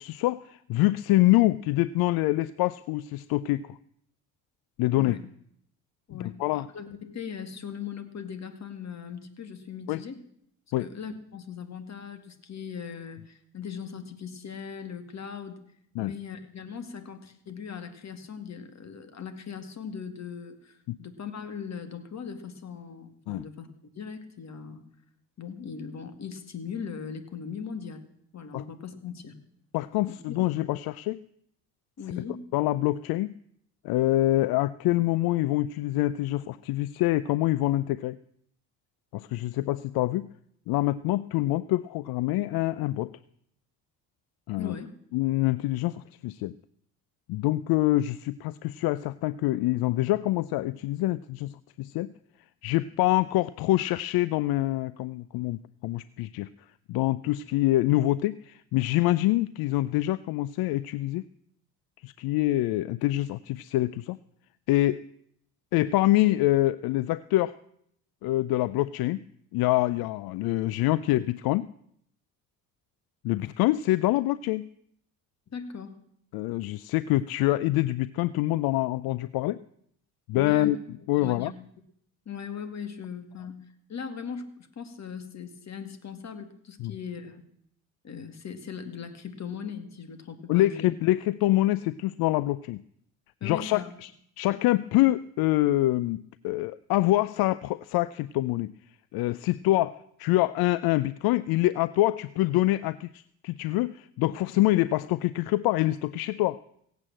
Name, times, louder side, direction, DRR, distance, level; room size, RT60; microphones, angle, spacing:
voice 1, 0.0-3.8 4.8-5.2 6.1-6.7 9.9-10.0 10.7-10.9 16.0-16.1 20.9-21.0 23.3-23.4 28.5-28.6 29.7-31.2 32.5-33.3 33.8-38.2 39.1-40.3 40.7-43.1 44.5-44.7 45.1-46.5 47.3-52.1 52.6-56.5 56.9-61.2 62.0-64.2 64.7-65.0 65.7-67.5 68.2-69.2 69.5-71.7 73.2-74.7 76.3-79.6 80.3-80.8 81.1-81.5 86.8-86.9 90.5-92.8 93.4-94.1 94.4-98.7 99.1-106.6, left 16 dB, 80° left, 18 dB, 0.5 m, -25 dB
voice 2, 6.1-10.2 10.8-15.6 16.0-23.7 24.0-24.8 25.4-28.0 28.3-29.3 30.1-30.4 30.6-30.8 32.0-32.4 44.6-44.9 75.5-75.9 80.3-80.7 81.2-81.5 82.3-83.6 83.9-84.5 84.8-87.4 88.0-90.9 93.4-93.9, left 6 dB, 50° left, 9 dB, 2.1 m, -39 dB
17.0 x 8.3 x 7.5 m, 0.70 s
cardioid pair, 80°, 36 cm